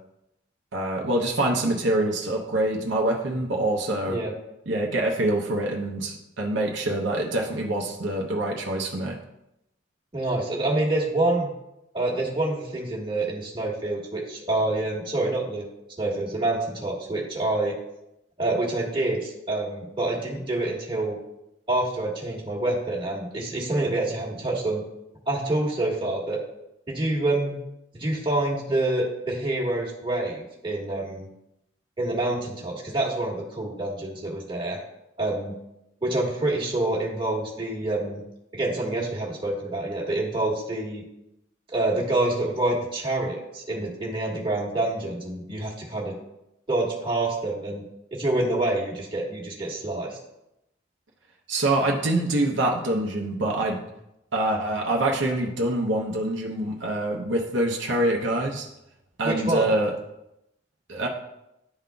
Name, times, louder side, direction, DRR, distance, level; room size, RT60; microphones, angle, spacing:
voice 1, 0.7-4.2 4.7-9.2 51.5-53.8 54.3-58.6 59.2-59.9 60.9-61.1, right 1 dB, 75° right, 0 dB, 0.7 m, -25 dB
voice 2, 10.1-11.5 11.9-15.7 16.0-17.7 18.4-21.2 21.7-24.8 25.3-26.4 26.9-27.6 27.9-31.3 32.0-34.8 35.2-35.6 36.0-38.2 38.5-41.0 41.7-46.2 46.7-47.8 48.1-50.2 59.2-59.7, right 2 dB, 25° right, -3 dB, 1.4 m, -27 dB
11.5 x 3.8 x 2.3 m, 0.86 s
head